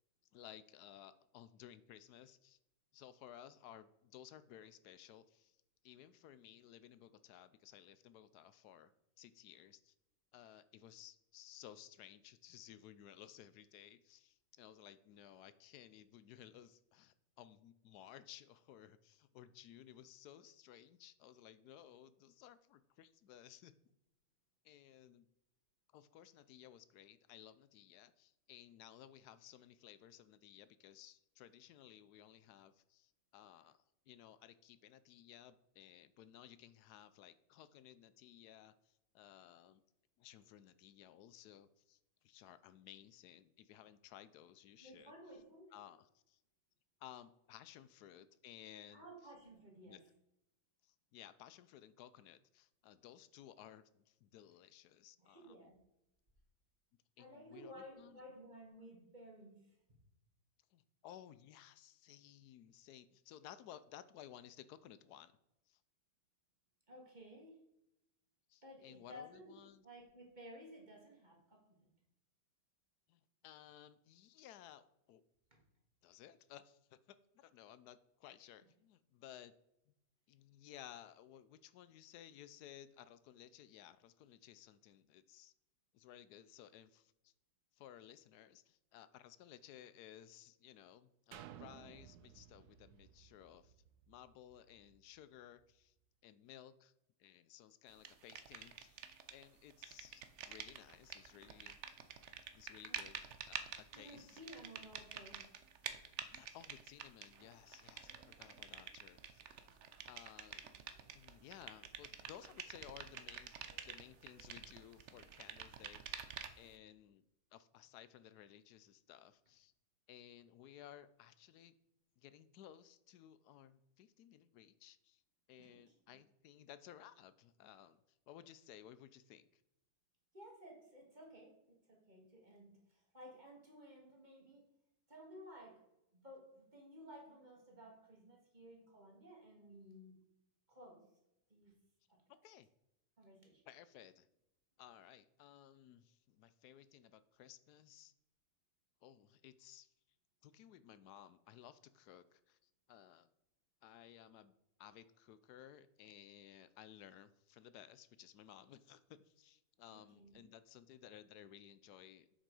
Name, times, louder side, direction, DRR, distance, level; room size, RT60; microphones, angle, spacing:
voice 1, 0.3-2.6 2.9-5.6 5.8-8.9 9.2-9.9 10.3-23.7 24.6-25.3 25.9-33.8 34.1-39.8 40.2-45.1 45.7-46.4 47.0-49.0 49.8-50.0 50.8-55.8 57.2-58.2 60.7-65.4 65.7-65.8 68.5-69.9 73.1-75.2 76.0-79.5 79.9-80.0 80.3-85.5 85.9-87.3 87.7-93.8 94.1-95.9 96.2-96.9 97.2-101.8 102.5-104.4 106.3-109.6 110.1-110.7 111.1-113.5 113.8-116.1 116.6-117.2 117.5-119.7 120.1-121.7 122.2-125.2 125.5-129.6 142.3-142.7 143.7-144.3 144.8-148.1 149.0-149.9 150.4-153.3 153.8-162.3, left 11 dB, 85° left, 15 dB, 1.1 m, -58 dB
voice 2, 44.8-45.7 48.9-50.0 55.2-55.8 57.2-59.7 66.9-67.6 68.6-69.5 69.8-71.9 102.9-103.0 103.9-105.4 125.6-125.8 126.1-126.2 130.3-134.7 135.1-135.8 136.1-140.2 140.7-141.0 141.5-141.7 142.1-142.2 143.2-143.6 159.9-160.5, equal, 30° right, 0 dB, 2.2 m, -56 dB
sound 1, 91.3-95.1 95.6-95.7, right 10 dB, 90° right, 1.2 m, -57 dB
sound 2, 98.1-99.5 99.7-116.7, right 7 dB, 55° right, 0.9 m, -49 dB
8.1 x 6.4 x 4.8 m, 0.86 s
omnidirectional pair, 1.6 m